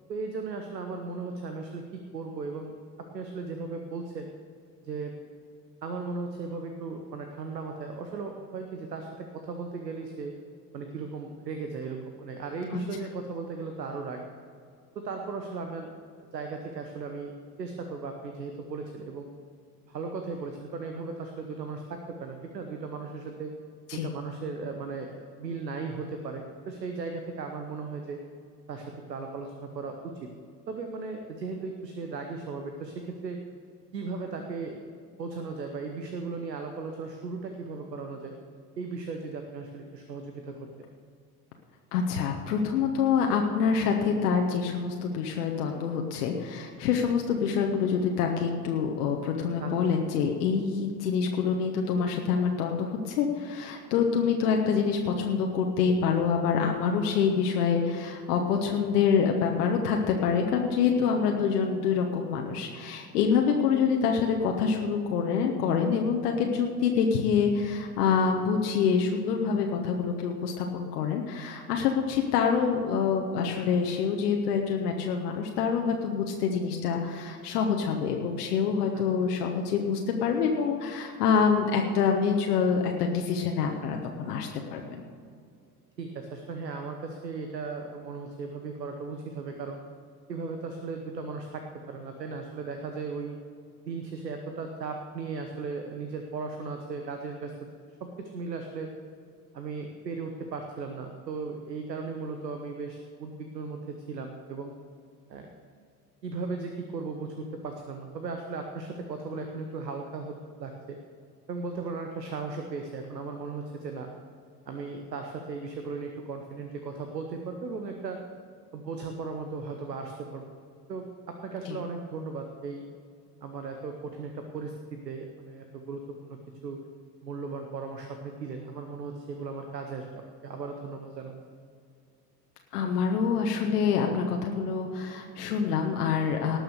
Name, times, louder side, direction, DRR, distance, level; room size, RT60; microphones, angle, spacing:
voice 1, 0.1-4.3 4.8-5.1 5.8-10.3 10.7-14.3 14.9-15.9 16.3-17.3 17.6-19.3 19.9-23.5 23.9-28.2 28.7-30.3 30.7-33.4 33.9-34.8 35.2-38.3 38.8-40.7 49.6-49.7 60.9-61.1 78.9-79.0 86.0-89.8 90.3-93.4 93.8-97.7 98.0-98.9 99.5-104.7 105.3-105.5 106.2-111.0 111.5-114.1 114.7-118.2 118.7-120.6 120.9-122.9 123.4-126.4 126.6-126.8 127.2-131.3, right 4 dB, 80° right, 4 dB, 1.0 m, -37 dB
voice 2, 41.9-85.0 121.6-121.8 132.7-136.6, left 6 dB, 65° left, 2 dB, 1.2 m, -26 dB
18.5 x 6.2 x 6.6 m, 2.3 s
figure-of-eight pair, 60°, 49 cm